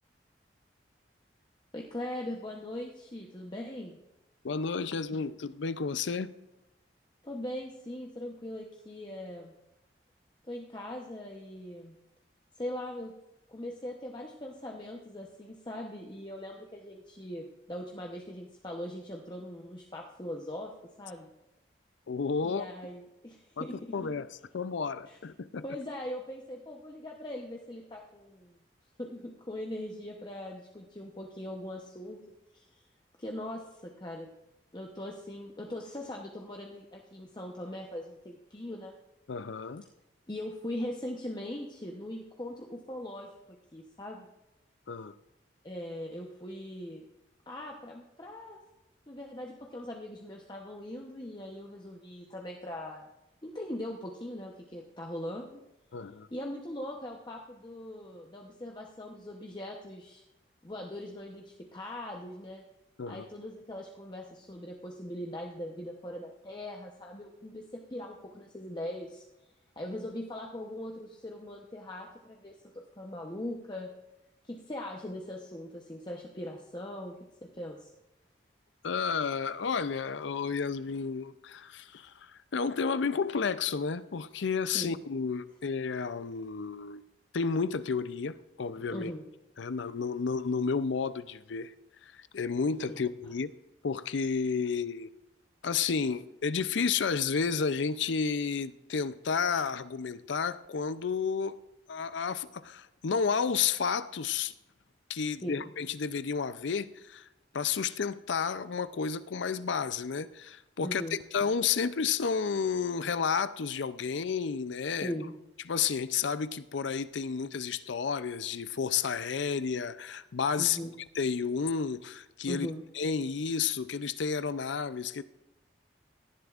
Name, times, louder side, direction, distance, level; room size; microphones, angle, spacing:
voice 1, 1.7-4.0 7.2-9.5 10.4-12.0 12.6-13.1 13.5-20.7 21.0-21.3 22.4-23.9 25.1-25.2 25.6-28.5 29.0-32.2 32.5-32.8 33.2-34.3 34.7-39.0 40.3-43.3 43.7-44.3 45.6-47.1 47.5-48.6 49.1-53.1 53.4-55.6 56.3-60.2 60.6-62.6 63.1-69.2 69.8-73.9 74.4-77.9 84.7-84.9 88.9-89.2 92.9-93.0 105.4-105.7 110.8-111.2 115.0-115.3 120.6-120.9 122.5-122.8, left 1 dB, 25° left, 0.9 m, -40 dB
voice 2, 4.4-6.3 22.1-22.6 23.6-23.7 23.9-24.3 24.5-25.6 39.3-39.8 44.9-45.1 55.9-56.3 63.0-63.3 78.8-87.0 87.3-89.1 89.6-91.7 92.0-93.5 93.8-95.1 95.6-101.6 101.9-104.5 105.1-107.3 107.5-111.0 111.3-115.1 115.7-120.8 121.2-122.7 122.9-125.2, left 5 dB, 75° left, 0.5 m, -31 dB
17.5 x 11.5 x 2.5 m
head